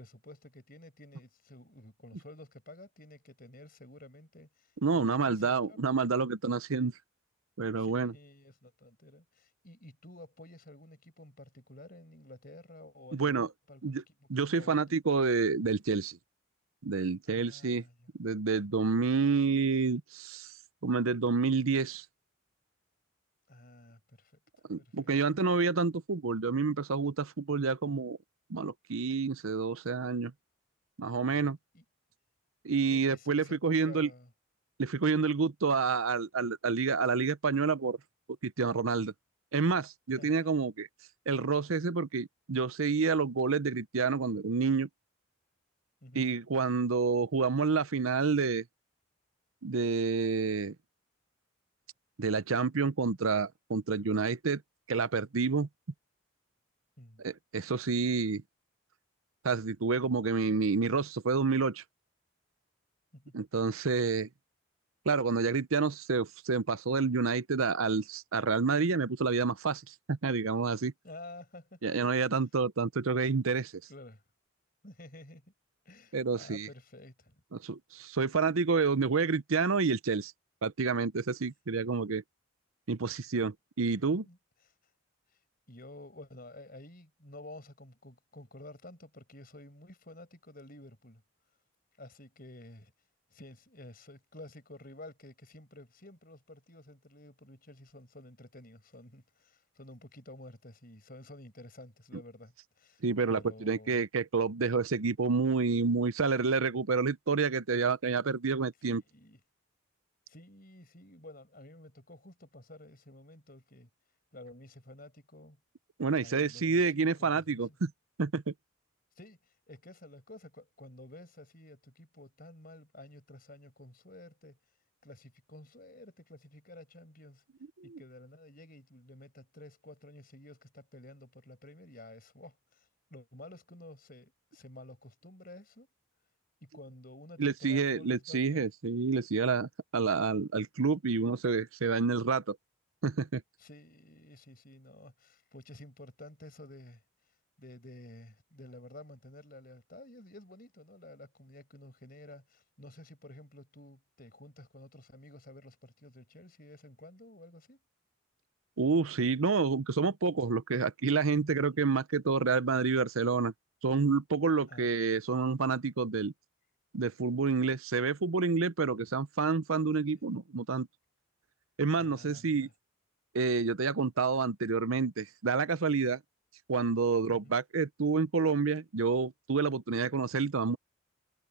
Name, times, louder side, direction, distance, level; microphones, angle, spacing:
voice 1, 0.0-5.8 7.8-14.0 14.6-15.0 17.3-18.1 23.5-24.3 24.8-25.1 31.3-31.8 32.9-34.3 40.2-40.5 46.0-46.3 57.0-57.2 63.1-63.4 71.0-71.8 73.9-74.2 74.8-75.4 75.9-77.4 83.9-84.4 85.7-91.2 92.0-92.9 93.3-103.0 103.3-104.0 108.8-109.4 110.3-113.9 114.3-115.6 116.2-117.7 119.2-119.4 119.7-124.6 125.0-127.4 127.8-135.9 136.6-138.7 143.6-147.0 147.6-157.8 161.7-161.8 164.7-165.0 170.1-170.2 172.0-172.7 177.3-177.6, left 1 dB, 45° left, 5.6 m, -51 dB
voice 2, 4.8-6.9 7.6-8.1 13.1-13.5 13.8-14.0 14.3-16.2 16.8-17.8 18.2-20.5 20.8-22.0 24.7-28.2 28.5-30.3 31.0-31.6 32.6-34.1 34.8-38.0 38.4-39.1 39.5-40.9 41.3-44.9 46.1-48.6 49.6-50.7 52.2-54.6 54.9-55.7 57.2-58.4 59.4-61.8 63.3-64.3 65.1-70.9 71.8-73.7 76.1-76.7 77.5-80.3 80.6-82.2 82.9-84.2 103.0-109.0 116.0-117.9 118.2-118.5 127.8-128.0 137.4-142.6 143.0-143.4 158.8-163.5 163.8-166.3 166.9-170.9 171.8-172.7 173.3-176.2 176.7-180.8, right 4 dB, 85° right, 0.8 m, -29 dB
head